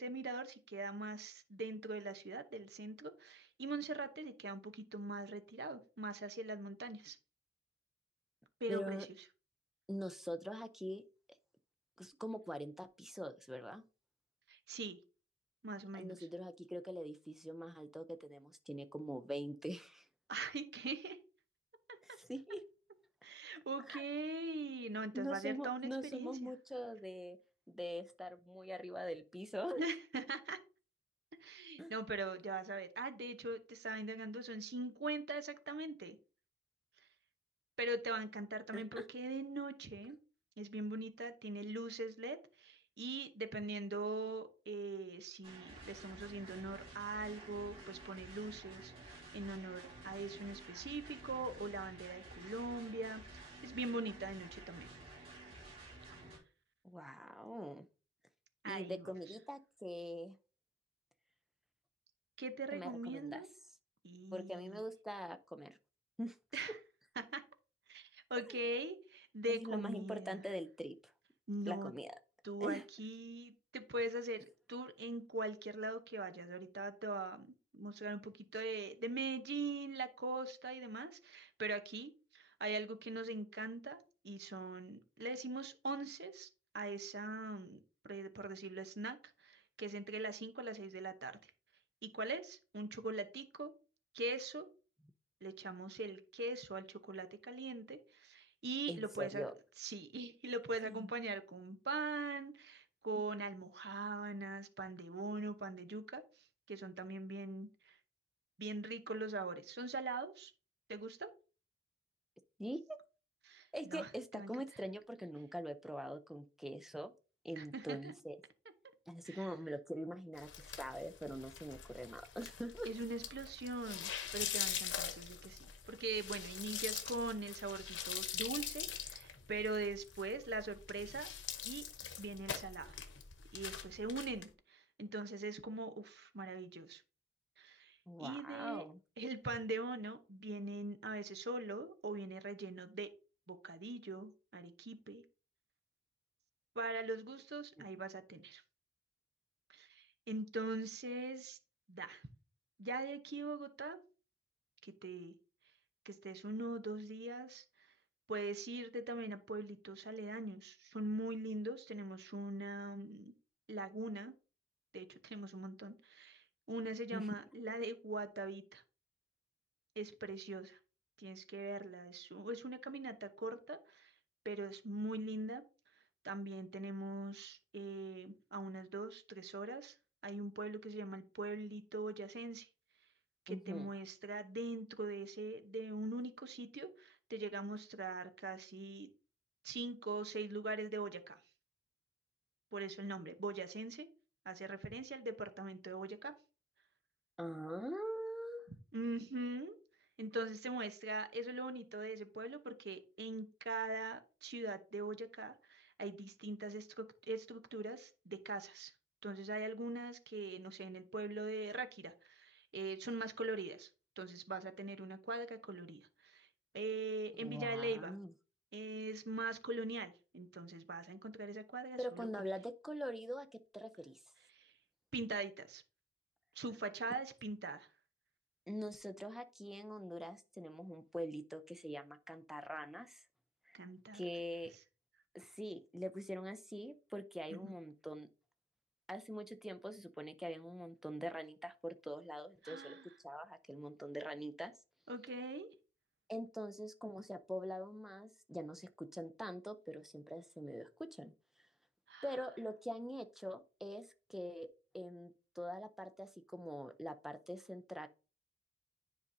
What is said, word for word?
Este mirador sí queda más dentro de la ciudad, del centro, y Monserrate se queda un poquito más retirado, más hacia las montañas, pero Pero precioso. nosotros aquí, eh, es como cuarenta pisos, ¿verdad? Sí, más o A menos. nosotros aquí creo que el edificio más alto que tenemos tiene como veinte. Ay, ¿qué? Sí, Okey. No, entonces va no a ser toda somos una no somos experiencia. mucho de de estar muy arriba del piso. No, pero ya vas a ver. Ah, de hecho, te estaba indagando, son cincuenta exactamente. Pero te va a encantar también porque de noche es bien bonita, tiene luces L E D y dependiendo eh, si le estamos haciendo honor a algo, pues pone luces en honor a eso en específico o la bandera de Colombia. Es bien bonita de noche también. Guau. Y Ahí de vamos. comidita, ¿qué ¿Qué te qué me recomiendo? recomendás? Porque a mí me Y gusta comer. ok, de Es lo más importante comida. del trip, la No, comida. tú aquí te puedes hacer tour en cualquier lado que vayas. Ahorita te voy a mostrar un poquito de, de Medellín, la costa y demás, pero aquí hay algo que nos encanta y son, le decimos onces a esa, mm, por por decirlo, snack, que es entre las cinco a las seis de la tarde. ¿Y cuál es? Un chocolatico, queso, le echamos el queso al chocolate caliente y ¿En lo puedes, a- serio? sí, y lo puedes acompañar con pan, con almojábanas, pan de bono, pan de yuca, que son también bien, bien ricos los sabores. ¿Son salados? ¿Te gusta? Sí, es No, que te va está a como encantar. extraño porque nunca lo he probado con queso, entonces, así como me lo quiero imaginar a qué sabe, pero no se me ocurre nada. Es una explosión, pero te va a encantar, seguro que sí. Porque, bueno, inicias con el saborcito dulce, pero después la sorpresa y viene el salado. Y después se unen. Entonces es como, uff, maravilloso. Y de Wow. el pan de bono vienen a veces solo o viene relleno de bocadillo, arequipe. Para los gustos, ahí vas a tener. Entonces, da. Ya de aquí a Bogotá, que te que estés uno o dos días, puedes irte también a pueblitos aledaños. Son muy lindos. Tenemos una mm, laguna, de hecho tenemos un montón. Una se llama la de Guatavita. Es preciosa. Tienes que verla. Es, u- es una caminata corta, pero es muy linda. También tenemos eh, a unas dos, tres horas. Hay un pueblo que se llama el Pueblito Boyacense que te Ujú. muestra dentro de ese, de un único sitio, te llega a mostrar casi cinco o seis lugares de Boyacá. Por eso el nombre, Boyacense, hace referencia al departamento de Boyacá. Ah, Ujú. Entonces te muestra, eso es lo bonito de ese pueblo, porque en cada ciudad de Boyacá hay distintas estru- estructuras de casas. Entonces hay algunas que, no sé, en el pueblo de Ráquira eh, son más coloridas. Entonces vas a tener una cuadra colorida. Eh, en Villa de Leyva wow. es más colonial. Entonces vas a encontrar esa cuadra Pero solo cuando con hablas de colorido, ¿a qué te referís? pintaditas. Su fachada es pintada. Nosotros aquí en Honduras tenemos un pueblito que se llama Cantarranas, Cantarranas. que sí, le pusieron así porque hay un Ujú. montón, hace mucho tiempo se supone que había un montón de ranitas por todos lados, entonces solo escuchabas aquel montón de ranitas. Ok. Entonces, como se ha poblado más, ya no se escuchan tanto, pero siempre se medio escuchan. Pero lo que han hecho es que en toda la parte, así como la parte central,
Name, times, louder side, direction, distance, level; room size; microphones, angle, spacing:
voice 1, 0.0-7.2 8.6-9.0 14.5-15.0 15.6-16.2 20.3-21.2 22.1-22.2 23.2-26.5 29.8-30.6 31.4-36.2 37.8-40.2 40.6-54.9 58.6-59.1 62.4-63.5 64.0-64.8 66.5-66.8 67.2-67.4 67.9-70.4 71.5-71.9 72.4-77.5 77.7-86.5 86.7-87.8 88.1-89.2 89.4-91.4 92.0-93.7 94.1-94.7 95.4-99.5 99.8-106.2 106.7-107.9 108.6-110.5 110.9-111.3 113.5-114.5 117.6-118.1 119.2-119.5 122.8-131.3 131.6-131.8 132.2-133.0 133.5-137.0 137.6-138.9 139.2-143.1 143.5-145.2 146.7-148.6 149.7-151.6 151.9-152.3 152.8-154.0 154.8-155.3 156.0-157.6 158.3-163.3 163.7-164.3 164.9-168.8 170.0-170.8 171.2-174.1 174.4-175.6 176.2-179.9 180.2-182.7 183.5-189.1 189.6-191.4 192.7-194.1 194.5-196.3 198.9-199.8 200.2-208.9 209.2-213.9 214.2-216.5 216.7-218.2 218.7-222.5 224.5-224.7 225.1-225.8 226.6-227.9 233.7-234.2 237.5-237.7 242.6-243.1 245.1-245.7 252.1-252.2, right 2 dB, 60° right, 0.8 m, -42 dB
voice 2, 8.7-9.1 9.9-11.0 12.0-13.8 16.0-20.1 22.0-22.6 23.9-24.0 25.1-27.4 27.7-29.8 31.8-31.9 38.7-39.0 56.8-57.8 58.7-60.4 62.7-63.4 64.3-65.8 66.2-66.6 68.5-68.6 69.5-71.1 71.7-72.1 72.6-72.8 98.9-99.5 100.8-101.1 112.6-113.0 113.7-117.1 117.4-118.4 119.1-122.9 138.1-139.0 147.8-147.9 167.1-167.3 183.5-183.9 197.4-198.6 217.4-218.3 222.0-223.5 223.7-224.1 228.7-233.2 233.7-233.8 234.1-234.8 235.3-238.3 239.1-243.0 243.2-244.7 246.3-251.3 252.2-254.7 254.9-258.1, equal, ahead, 0.5 m, -44 dB
sound 1, 45.4-56.4, right 2 dB, 30° right, 2.8 m, -53 dB
sound 2, 120.4-134.5, left 9 dB, 85° left, 0.9 m, -44 dB
10.0 x 5.2 x 2.7 m
head